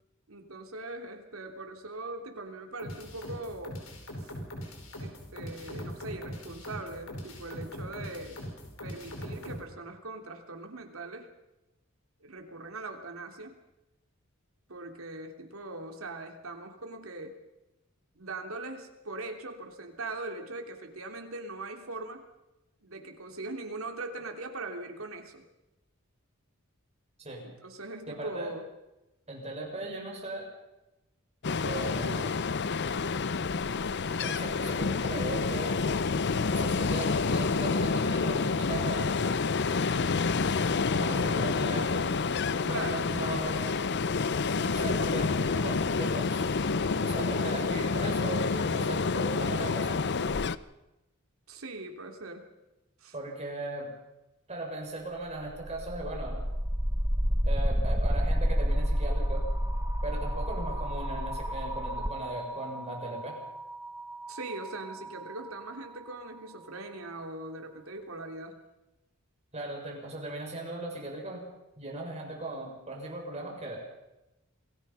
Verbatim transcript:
Entonces, este, por eso, tipo, a mí me parece un poco, este, no sé, irresponsable, tipo, el hecho de permitir que personas con trastornos mentales recurren a la eutanasia, porque es tipo, o sea, estamos como que dándoles por hecho, por sentado, el hecho de que efectivamente no hay forma de que consigas ninguna otra alternativa para vivir con eso. Sí. Entonces es Y tipo, aparte, en T L P yo no sé, esa cosa que me parece, no sé si ya no tiene terminado, o sea, claro, o sea, porque cuando pierdes, o sea, terminas viviendo eso, obviamente no sé si puede venir a casa. sí, puede ser. Porque, claro, pensé por lo menos en estos casos de, bueno, eh, para gente que termina en psiquiátrico, pero tampoco es lo más común en ese- en- con, el- con la, con la T L P. Sí, o sea, en el psiquiátrico está más gente con esquizofrenia o de repente bipolaridad. Claro, te- o sea, termina siendo los psiquiátricos llenos de gente con, con ese tipo de problemas que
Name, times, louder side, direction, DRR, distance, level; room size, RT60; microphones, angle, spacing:
voice 1, 0.3-3.8 4.2-4.3 5.0-8.4 8.8-11.3 12.2-13.6 14.7-17.4 18.1-22.2 22.8-25.4 27.4-28.7 42.7-43.4 51.5-52.5 53.0-53.1 64.3-68.6, right 2 dB, 80° right, 4 dB, 3.1 m, -41 dB
sound 1, 2.8-9.6, equal, 85° left, 4.9 m, -41 dB
voice 2, 28.1-28.5 29.3-30.5 31.6-32.3 34.1-35.8 36.5-39.3 40.8-42.0 42.6-43.7 44.5-46.4 47.0-50.0 53.1-53.9 54.5-56.4 57.5-59.5 60.0-63.4 69.5-71.4 71.8-73.8, right 2 dB, 30° right, 0 dB, 6.5 m, -38 dB
Ocean, 31.4-50.6, left 4 dB, 55° left, 0.6 m, -28 dB
sound 2, 55.5-65.5, equal, 10° right, 1.2 m, -30 dB
27.0 x 19.0 x 5.8 m, 0.96 s
head